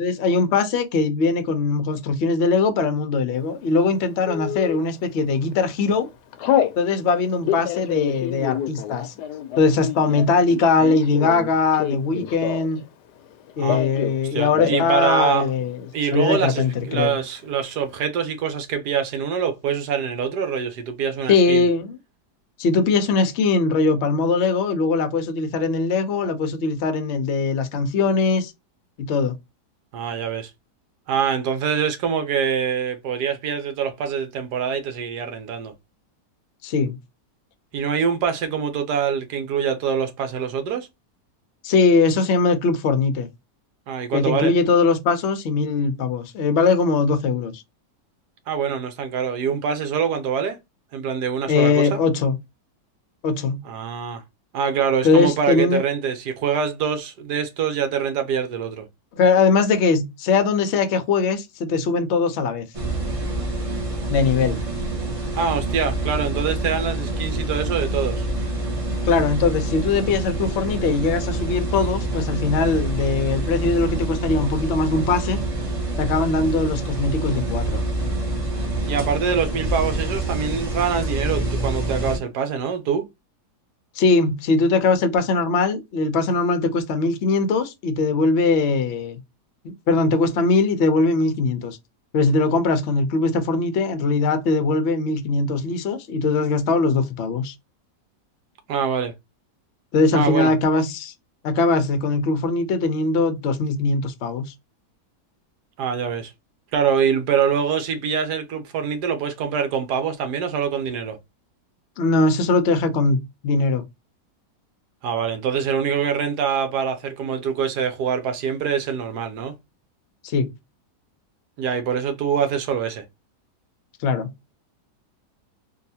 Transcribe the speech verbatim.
Entonces hay un pase que viene con construcciones de Lego para el mundo de Lego. Y luego intentaron hacer una especie de Guitar Hero. Entonces va habiendo un pase de, de artistas. Entonces ha estado Metallica, Lady Gaga, The Weeknd. Eh, Hostia, y ahora y está. Para... Eh, y luego las, Carpenter, los, los objetos y cosas que pillas en uno los puedes usar en el otro, rollo. Si tú pillas una sí. skin. Si tú pillas una skin, rollo, para el modo Lego, y luego la puedes utilizar en el Lego, la puedes utilizar en el de las canciones y todo. Ah, ya ves. Ah, entonces es como que podrías pillarte todos los pases de temporada y te seguirías rentando. Sí. ¿Y no hay un pase como total que incluya todos los pases los otros? Sí, eso se llama el Club Fortnite. Ah, ¿y cuánto que vale? Incluye todos los pasos y mil pavos. Eh, vale como doce euros. Ah, bueno, no es tan caro. ¿Y un pase solo cuánto vale? En plan de una sola eh, cosa. ocho. ocho. Ah. Ah, claro, es Entonces, como para que te rentes. Si juegas dos de estos, ya te renta pillarte el otro. Pero además de que sea donde sea que juegues, se te suben todos a la vez. De nivel. Ah, hostia, claro, entonces te dan las skins y todo eso de todos. Claro, entonces si tú te pillas el Club Fortnite y llegas a subir todos, pues al final del precio de lo que te costaría un poquito más de un pase, te acaban dando los cosméticos de cuatro. Y aparte de los mil pavos esos, también ganas dinero cuando te acabas el pase, ¿no? ¿Tú? Sí, si tú te acabas el pase normal, el pase normal te cuesta mil quinientos y te devuelve... Perdón, te cuesta mil y te devuelve mil quinientos. Pero si te lo compras con el Club este Fortnite, en realidad te devuelve mil quinientos lisos y tú te has gastado los doce pavos. Ah, vale. Entonces al ah, final bueno. acabas, acabas con el Club Fortnite teniendo dos mil quinientos pavos. Ah, ya ves. Claro, y, pero luego si pillas el Club Fortnite, ¿lo puedes comprar con pavos también o solo con dinero? No, eso solo te deja con dinero. Ah, vale. Entonces el único que renta para hacer como el truco ese de jugar para siempre es el normal, ¿no? Sí. Ya, y por eso tú haces solo ese. Claro.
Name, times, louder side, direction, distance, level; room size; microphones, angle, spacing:
voice 1, 0.0-6.1 6.8-9.1 9.6-12.8 13.6-15.8 16.1-17.2 21.3-22.0 22.6-28.5 29.0-29.3 36.6-36.9 41.6-43.3 44.1-47.6 51.5-52.4 53.2-53.6 55.0-55.8 59.1-62.6 64.1-64.6 69.0-75.4 76.0-77.8 83.9-89.2 89.6-91.8 92.1-97.5 99.9-101.1 101.4-104.5 112.0-113.8 120.2-120.5 124.0-124.3, left 4 dB, 60° left, 0.7 m, -21 dB
Telephone, 4.3-4.8 5.3-5.6 5.9-6.8 7.3-12.8 13.1-14.2 14.5-14.9 15.2-15.3 15.6-16.2, left 11 dB, 80° left, 1.1 m, -27 dB
voice 2, 14.3-15.5 15.9-21.7 29.9-30.5 31.1-35.7 37.7-40.9 43.9-44.5 48.5-50.6 50.9-52.0 53.6-54.2 54.5-58.8 65.3-68.2 78.9-83.0 98.7-99.1 100.1-100.5 105.8-106.3 106.7-111.2 115.0-119.5 121.6-123.0, right 7 dB, 75° right, 1.2 m, -24 dB
vent air conditioner int nearby +changes, 62.7-82.2, right 2 dB, 25° right, 0.8 m, -26 dB
3.8 x 2.4 x 2.7 m
omnidirectional pair, 1.8 m